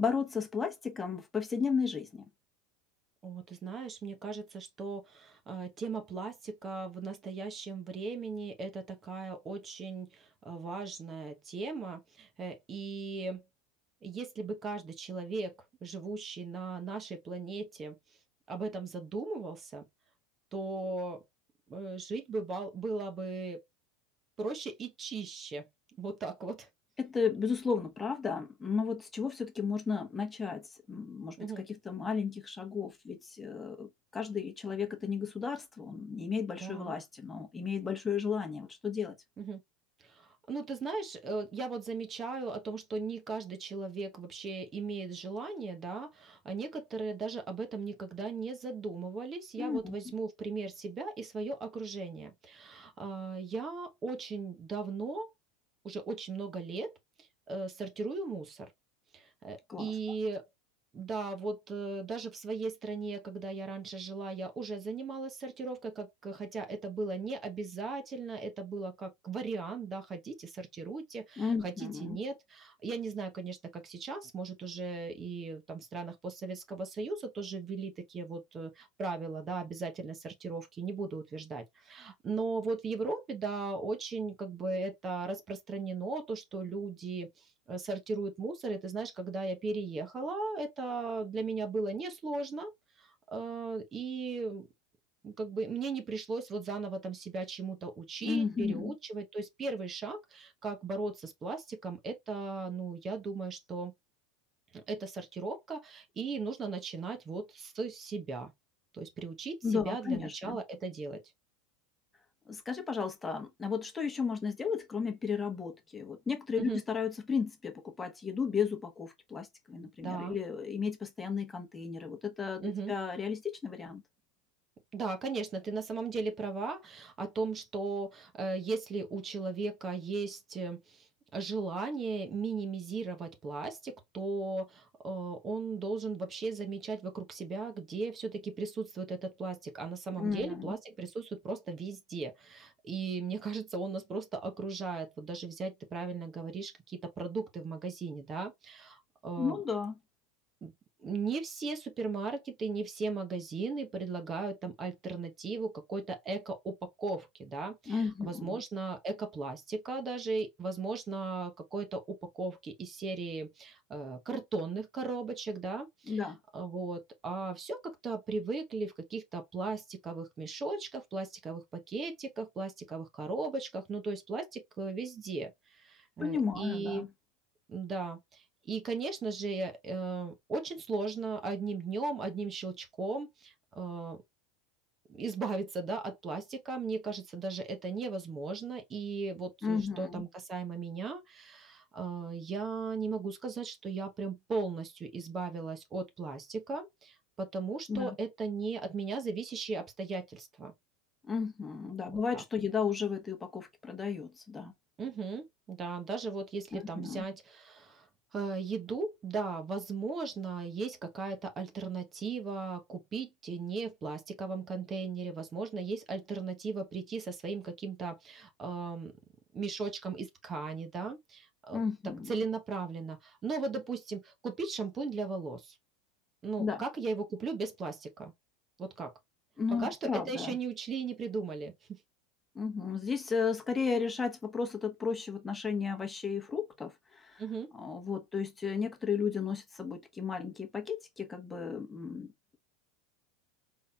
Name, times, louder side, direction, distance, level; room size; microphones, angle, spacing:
voice 1, 0.0-2.2 27.0-30.6 30.9-39.1 49.6-49.9 59.7-59.9 71.4-72.2 98.2-98.9 109.6-110.6 112.5-124.0 140.2-140.7 149.4-150.0 157.9-158.6 166.1-166.4 176.2-177.1 189.6-190.2 197.9-198.1 201.2-204.7 206.7-207.2 221.7-222.3 226.6-226.8 229.6-230.6 232.5-237.4 237.8-242.6, left 6 dB, 15° left, 1.2 m, -34 dB
voice 2, 3.2-13.4 14.0-15.6 15.8-18.0 18.5-19.9 20.5-21.2 21.7-23.6 24.4-25.7 26.0-26.7 31.4-31.6 36.6-37.0 39.4-39.6 40.0-55.3 55.8-56.9 57.5-58.7 59.1-60.4 60.9-92.7 93.0-94.7 95.2-103.9 104.7-108.5 108.9-111.2 116.6-116.8 120.0-120.4 122.6-122.9 124.9-149.6 150.6-150.7 151.0-166.3 166.5-177.0 177.7-184.2 185.1-200.7 202.3-202.4 205.0-208.1 208.3-219.1 219.5-221.8 222.3-225.8 226.4-228.3 228.8-229.1 229.8-232.0 237.4-237.7, right 4 dB, 30° right, 1.0 m, -37 dB
4.0 x 3.7 x 2.4 m
hypercardioid pair, 90°, 0 cm